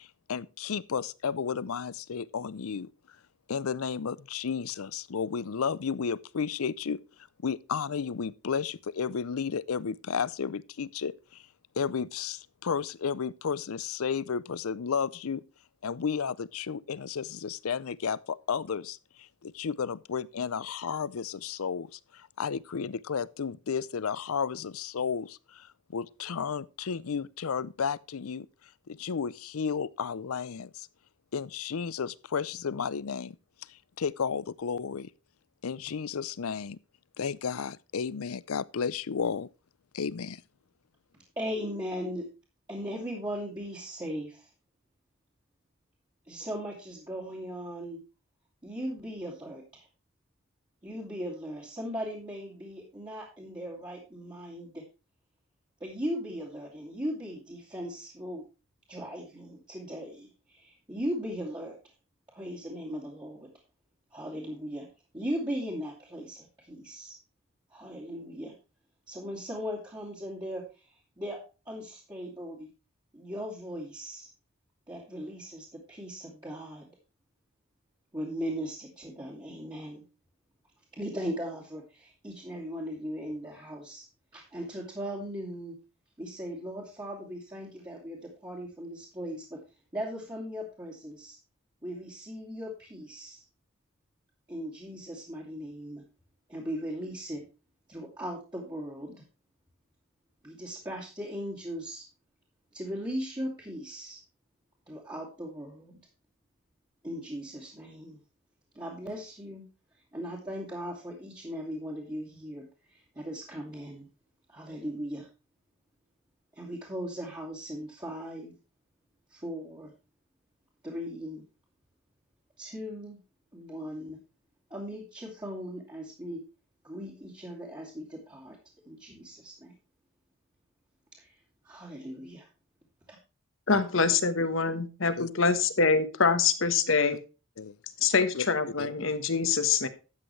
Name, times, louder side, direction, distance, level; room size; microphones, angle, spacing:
voice 1, 0.0-2.9 3.5-7.0 7.4-11.4 11.7-15.4 15.8-28.5 28.9-30.9 31.3-33.4 33.7-35.1 35.6-36.8 37.2-39.5 39.9-40.4 133.7-133.8 135.2-135.3 137.6-137.8 138.3-138.5 138.8-138.9, left 6 dB, 85° left, 0.5 m, -33 dB
voice 2, 41.1-42.2 42.7-44.5 46.3-48.0 48.6-49.9 50.8-54.8 55.8-58.4 58.9-61.9 62.3-63.5 64.1-64.9 65.1-67.2 67.7-68.5 69.1-71.4 71.6-72.7 73.1-74.3 74.9-76.9 78.1-80.0 80.9-84.0 84.3-85.8 86.2-89.6 89.9-91.4 91.8-93.4 94.5-96.0 96.5-97.4 97.9-99.2 100.4-102.0 102.7-104.2 104.9-106.0 107.0-108.2 108.7-109.7 110.1-114.1 114.5-115.3 116.5-118.5 119.3-119.9 120.8-121.4 122.6-123.2 123.5-124.2 124.7-126.4 126.8-128.6 128.8-129.7 131.1-131.4 131.6-132.5 133.1-133.2 138.1-138.2, equal, 20° right, 2.6 m, -38 dB
voice 3, 133.7-137.2 138.0-139.9, left 5 dB, 65° left, 1.3 m, -25 dB
12.5 x 8.8 x 3.2 m
head